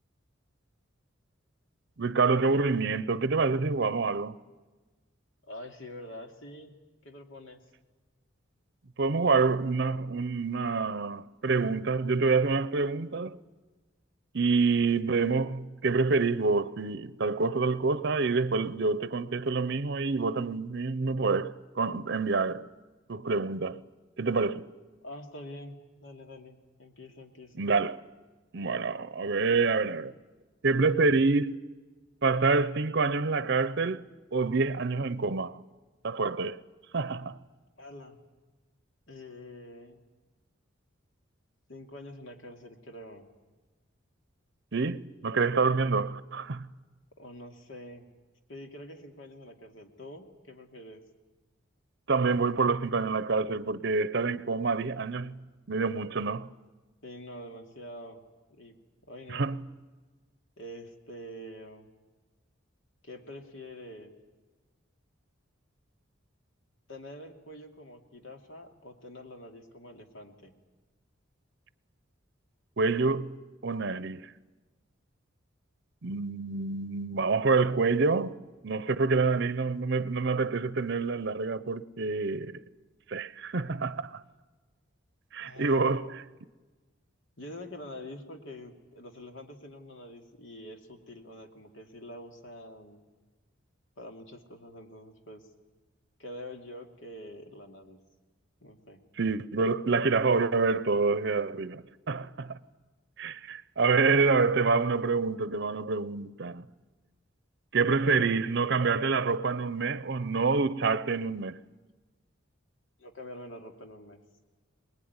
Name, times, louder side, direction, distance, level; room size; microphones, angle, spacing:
voice 1, 2.0-4.4 9.0-13.4 14.3-22.7 23.1-23.8 24.2-24.7 27.6-28.0 28.5-30.1 30.6-31.6 32.2-34.0 34.3-35.6 36.0-36.6 36.9-37.4 44.7-46.7 52.1-55.4 55.7-56.5 59.3-59.6 72.8-73.4 73.6-74.3 76.0-82.6 83.1-84.2 85.3-86.2 99.2-102.6 103.2-106.6 107.7-111.6, right 4 dB, 60° right, 0.7 m, -27 dB
voice 2, 5.4-6.7 7.0-7.6 25.0-27.6 37.8-38.2 39.1-40.0 41.7-43.3 45.5-45.7 47.2-48.1 48.5-51.0 57.0-58.2 58.5-58.8 59.0-59.5 60.6-61.9 63.0-64.1 66.9-70.5 85.4-86.1 87.4-93.0 94.0-95.5 96.2-98.0 98.6-99.0 113.0-114.2, left 1 dB, 70° left, 2.6 m, -46 dB
24.0 x 20.5 x 9.6 m
head